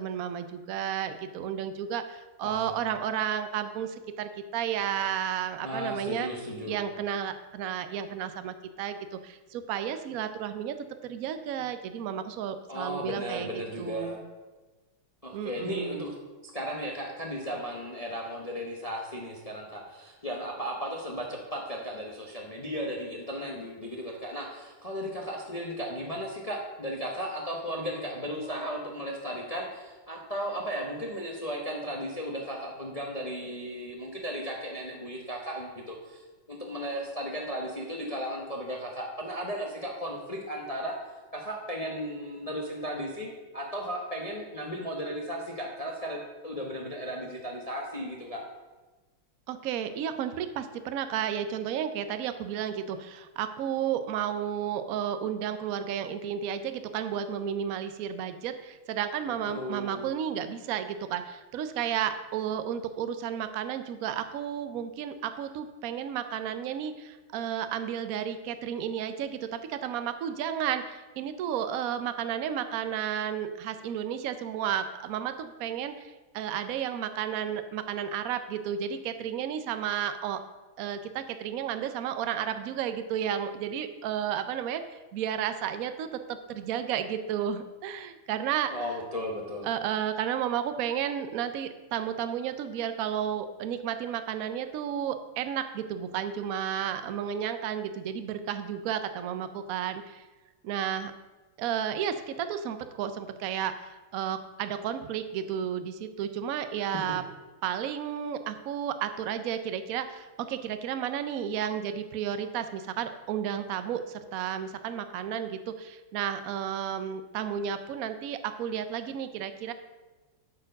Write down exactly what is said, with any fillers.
Temen mama juga gitu, undang juga, eee, Ah. orang-orang kampung sekitar kita yang apa Ah, namanya, setuju setuju. yang kenal kenal yang kenal sama kita gitu, supaya silaturahminya tetap terjaga. Jadi mamaku sel selalu Oh, bilang bener kayak bener juga. gitu. Oke, ini untuk Mhm. sekarang ya Kak, kan di zaman era modernisasi nih sekarang Kak, yang apa-apa tuh serba cepat kan Kak, dari sosial media, dari internet, be begitu kan Kak. Nah, kalau dari Kakak sendiri nih Kak, gimana sih Kak, dari Kakak atau keluarga nih Kak, berusaha untuk melestarikan atau apa ya, mungkin menyesuaikan tradisi yang udah Kakak pegang dari mungkin dari kakek nenek buyut Kakak gitu, untuk melestarikan tradisi itu di kalangan keluarga Kakak. Pernah ada nggak sih Kak, konflik antara Kakak pengen nerusin tradisi atau Kakak pengen ngambil modernisasi Kak? Karena sekarang itu udah bener-bener era digitalisasi gitu Kak. Oke, iya konflik pasti pernah Kak, ya contohnya yang kayak tadi aku bilang gitu, aku mau, eee, undang keluarga yang inti-inti aja gitu kan buat meminimalisir budget, sedangkan mama mamaku Betul. nih nggak bisa gitu kan. Terus kayak, eee, untuk urusan makanan juga aku mungkin aku tuh pengen makanannya nih, eee, ambil dari catering ini aja gitu, tapi kata mamaku, "Jangan, ini tuh, eee, makanannya makanan khas Indonesia semua." Mama tuh pengen, eee, ada yang makanan makanan Arab gitu, jadi catering-nya nih sama o eee, kita catering-nya ngambil sama orang Arab juga gitu yang jadi, eee, apa namanya, biar rasanya tuh tetap terjaga gitu. Karena Oh, betul betul. heeh, karena mamaku pengen nanti tamu-tamunya tuh biar kalau nikmatin makanannya tuh enak gitu, bukan cuma mengenyangkan gitu, jadi berkah juga kata mamaku kan. Nah, eee, iya kita tuh sempet kok, sempet kayak, eee, ada konflik gitu di situ, cuma ya paling aku atur aja kira-kira, oke kira-kira mana nih yang jadi prioritas, misalkan undang tamu serta misalkan makanan gitu. Nah, mmm, tamunya pun nanti aku lihat lagi nih kira-kira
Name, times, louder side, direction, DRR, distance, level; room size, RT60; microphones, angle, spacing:
voice 1, 0.0-6.3 6.7-10.7 11.0-13.5 13.8-14.2 15.3-16.0 49.5-80.4 80.8-84.8 85.1-88.7 89.6-100.2 100.6-101.1 101.6-107.2 107.6-119.7, right 9 dB, 85° right, 10 dB, 0.7 m, -32 dB
voice 2, 5.6-6.8 12.7-14.2 15.2-16.1 16.4-41.0 41.3-48.4 59.4-60.1 88.7-89.7, equal, 40° left, 0 dB, 0.5 m, -35 dB
9.3 x 4.5 x 6.4 m, 1.2 s
omnidirectional pair, 2.2 m